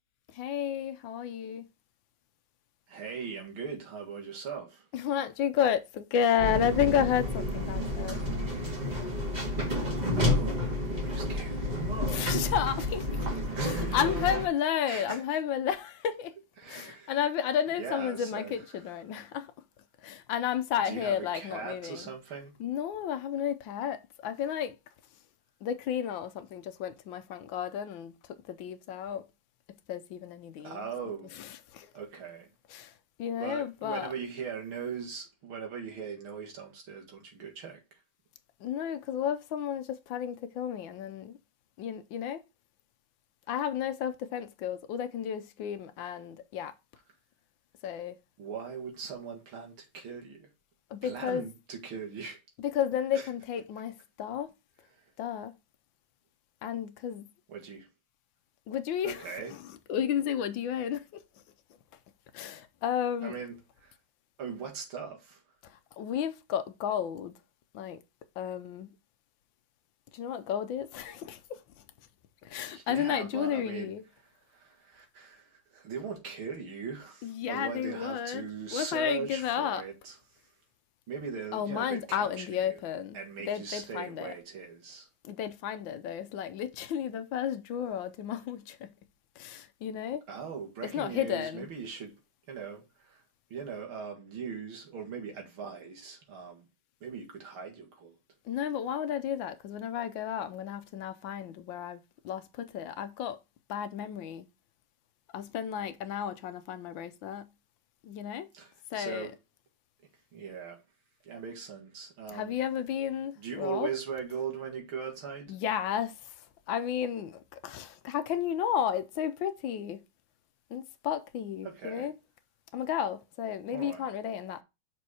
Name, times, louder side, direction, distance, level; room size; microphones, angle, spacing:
voice 1, 0.3-1.6 4.9-8.3 12.0-16.3 16.7-19.5 20.0-22.1 22.6-24.7 25.6-28.1 28.5-29.2 29.9-30.9 31.4-31.9 32.7-32.9 33.2-34.1 38.6-41.4 41.8-42.4 43.5-46.7 47.8-48.2 50.9-51.5 52.6-54.5 55.2-55.5 56.6-57.3 58.7-59.2 59.9-61.2 62.3-63.3 66.0-67.3 67.7-68.0 68.4-68.9 70.1-71.6 72.4-74.0 77.2-79.8 81.5-83.2 83.5-84.3 85.2-88.9 89.4-90.2 90.9-91.7 98.5-103.4 103.7-104.5 105.3-107.5 108.0-108.5 108.9-109.3 112.3-113.9 115.5-116.2 116.7-120.0 120.7-122.1 122.7-124.6, left 9 dB, 75° left, 1.4 m, -32 dB
voice 2, 2.9-4.9 10.2-10.7 11.0-11.6 13.5-14.0 14.9-15.4 16.6-17.1 17.8-18.9 20.8-22.6 30.6-31.3 31.9-32.5 33.4-37.8 48.4-50.5 51.0-52.4 53.1-53.3 57.5-57.9 59.0-59.5 63.2-63.9 64.4-65.4 72.5-73.9 74.5-80.2 81.1-82.8 83.1-85.1 90.3-92.2 92.5-93.2 93.5-96.7 97.0-98.2 108.5-109.3 110.3-110.8 111.2-112.6 113.4-115.6 121.6-122.1 123.7-124.1, right 6 dB, 85° right, 2.7 m, -40 dB
sound 1, 6.4-14.5, left 1 dB, 25° right, 1.5 m, -30 dB
6.1 x 4.4 x 4.8 m
omnidirectional pair, 2.2 m